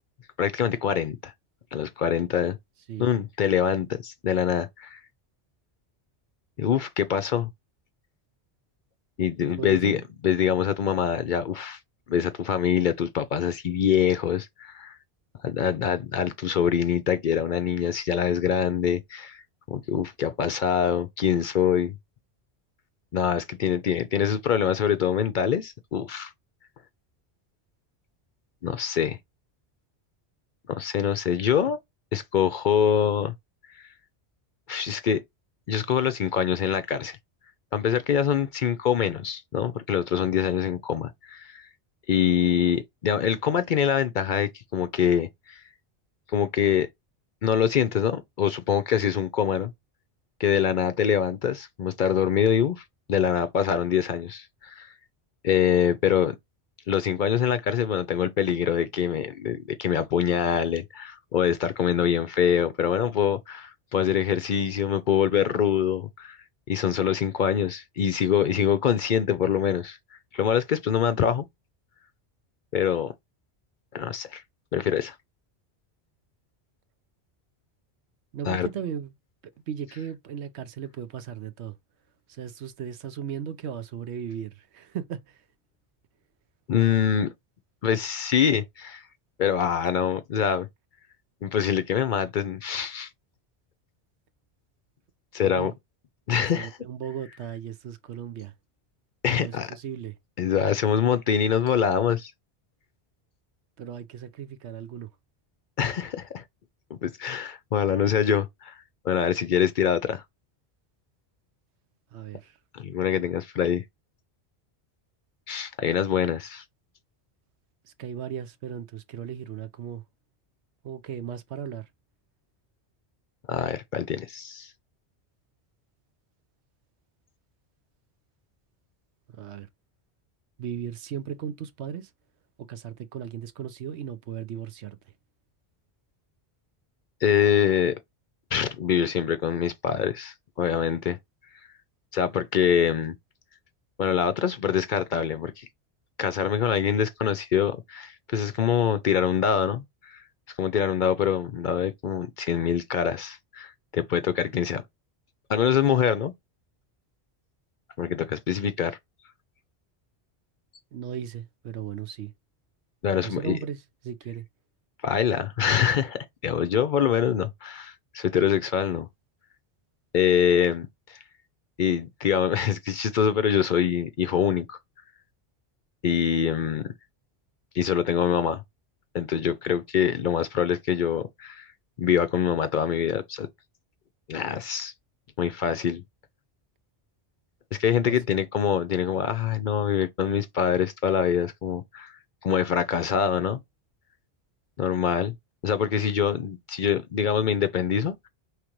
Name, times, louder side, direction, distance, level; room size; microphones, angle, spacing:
voice 1, 0.4-1.3 1.7-2.6 3.0-5.0 6.6-7.5 9.2-11.8 12.1-15.0 15.4-19.4 19.7-22.0 23.1-26.3 28.6-29.2 30.7-31.8 32.1-33.3 33.7-33.8 34.7-35.2 35.7-37.2 37.7-41.7 42.1-45.6 46.3-46.9 47.4-49.7 50.4-52.8 53.1-54.9 55.4-56.4 56.9-66.4 66.7-70.0 70.3-71.4 72.7-73.1 73.9-74.4 74.7-75.1 78.4-78.7 86.7-87.3 87.8-89.0 89.4-90.7 91.4-93.1 95.3-95.7 96.3-96.8 99.2-99.7 100.4-102.3 105.8-106.4 107.0-108.8 109.0-110.2 112.7-113.8 115.5-116.6 123.5-124.7 137.2-138.0 138.5-141.2 142.1-143.1 144.0-145.7 146.2-150.2 150.6-154.8 155.5-156.3 158.0-159.0 163.0-163.6 165.0-169.1 170.1-171.2 171.8-174.8 176.0-176.9 177.7-178.6 179.1-181.7 182.0-183.5 184.3-184.9 185.4-186.0 187.7-192.1 192.4-193.6 194.8-195.3 195.6-198.3, left 8 dB, 55° left, 0.6 m, -24 dB
voice 2, 9.5-10.0 78.3-79.1 79.7-81.8 82.3-85.4 95.4-95.7 96.5-98.5 99.3-100.1 103.8-105.1 112.1-112.5 118.0-120.0 120.8-121.8 129.4-129.7 130.6-132.1 132.7-135.0 160.9-162.3 163.2-163.8 164.0-164.4 188.1-188.2, right 9 dB, 85° right, 1.0 m, -36 dB
5.0 x 3.2 x 3.0 m
omnidirectional pair, 1.1 m